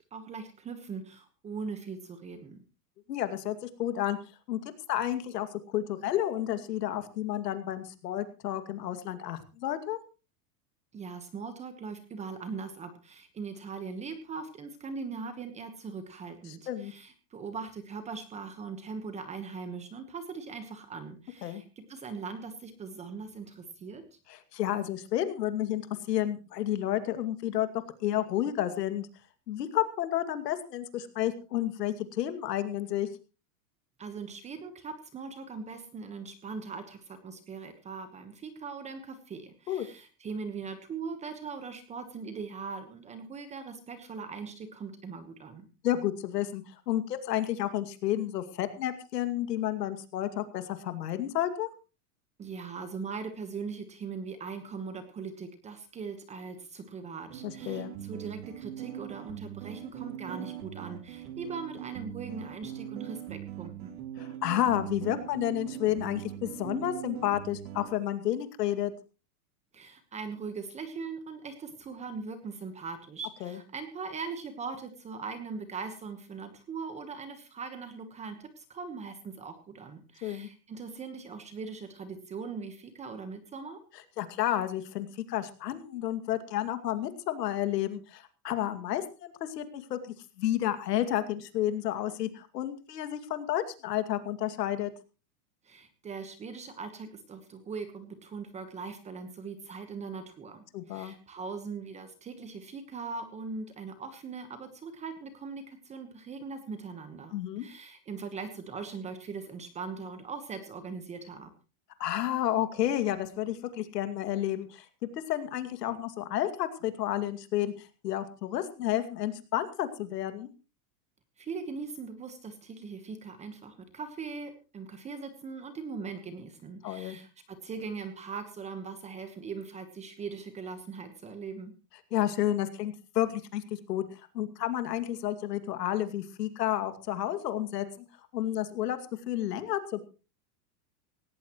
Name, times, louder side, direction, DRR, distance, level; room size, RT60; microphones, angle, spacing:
voice 1, 0.1-2.6 10.9-24.0 34.0-45.7 52.4-63.9 69.7-83.8 95.6-111.5 121.4-131.7, right 5 dB, 15° right, 9 dB, 1.2 m, -40 dB
voice 2, 3.1-4.2 4.5-4.6 4.9-10.0 16.7-16.9 21.4-21.6 24.3-25.8 26.1-27.7 28.0-29.1 29.5-33.1 39.7-39.9 45.8-51.7 57.4-57.9 64.2-68.9 73.4-73.6 80.2-80.5 84.2-94.9 100.7-101.1 107.3-107.7 112.0-114.8 115.3-120.5 126.8-127.2 132.1-137.9 138.3-139.0 139.3-140.0, left 12 dB, 80° left, 9 dB, 2.4 m, -31 dB
sound 1, 57.3-67.9, right 11 dB, 60° right, 2.8 m, -41 dB
17.5 x 17.5 x 3.1 m, 0.33 s
supercardioid pair, 160°, 47 cm